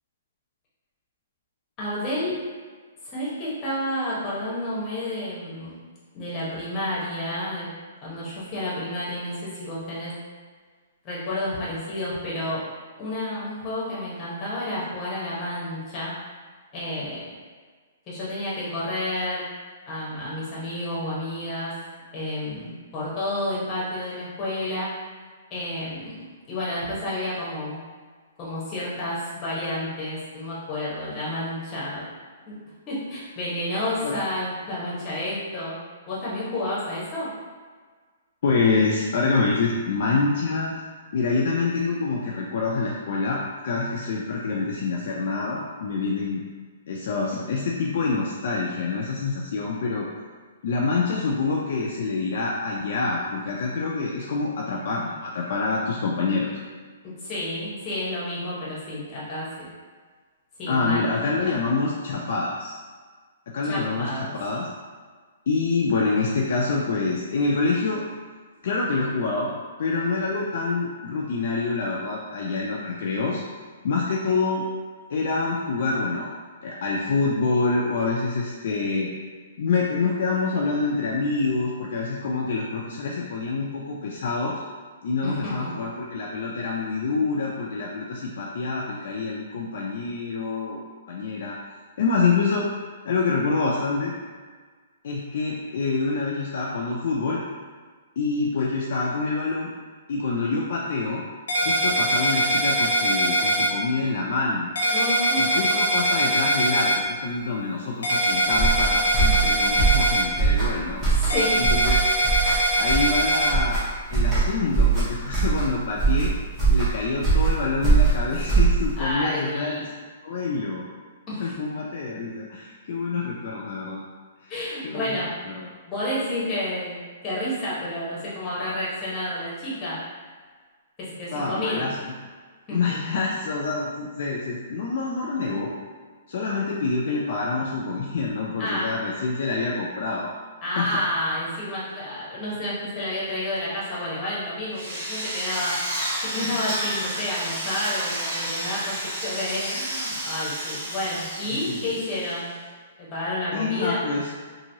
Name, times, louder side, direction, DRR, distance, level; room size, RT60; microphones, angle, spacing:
voice 1, 1.8-2.4 3.0-5.8 6.1-7.7 8.0-10.1 11.0-12.6 13.0-16.1 16.7-17.2 18.1-19.5 19.9-21.7 22.1-24.9 25.5-27.8 28.4-32.0 32.5-32.6 32.9-35.8 36.1-37.3 57.0-59.7 60.6-61.0 61.4-61.5 63.6-64.3 85.2-85.7 104.9-105.4 111.1-111.6 119.0-119.8 121.3-121.5 124.5-125.3 125.9-130.0 131.0-131.9 132.7-133.0 138.6-138.9 140.6-145.8 146.2-149.0 149.2-152.5 153.0-154.0, left 1 dB, 20° left, -8 dB, 0.9 m, -30 dB
voice 2, 38.4-40.8 41.1-46.4 46.9-50.1 50.6-56.5 60.7-62.8 63.5-64.7 65.5-68.0 68.6-69.5 69.8-73.4 73.8-74.7 75.1-76.3 76.6-79.1 79.6-84.6 85.0-90.8 91.1-91.6 92.0-92.7 93.0-94.1 95.0-97.4 98.2-99.7 100.1-101.2 101.6-104.7 105.4-111.0 111.6-112.0 112.7-116.4 116.7-119.8 120.2-120.9 121.4-124.0 124.4-124.5 124.8-125.2 125.5-125.7 131.3-132.1 132.7-135.7 136.3-140.3 140.8-141.0 151.7-151.9 153.5-154.3, left 4 dB, 50° left, -3 dB, 0.4 m, -26 dB
sound 1, 101.5-103.7 104.8-107.0 108.0-110.2 111.3-113.5, right 1 dB, 85° left, 0.7 m, -22 dB
sound 2, 108.5-119.1, right 4 dB, 15° right, 0.8 m, -22 dB
Drill, 144.7-152.6, right 1 dB, 50° right, 1.5 m, -31 dB
2.9 x 2.7 x 2.7 m, 1.5 s
hypercardioid pair, 170°, 0 cm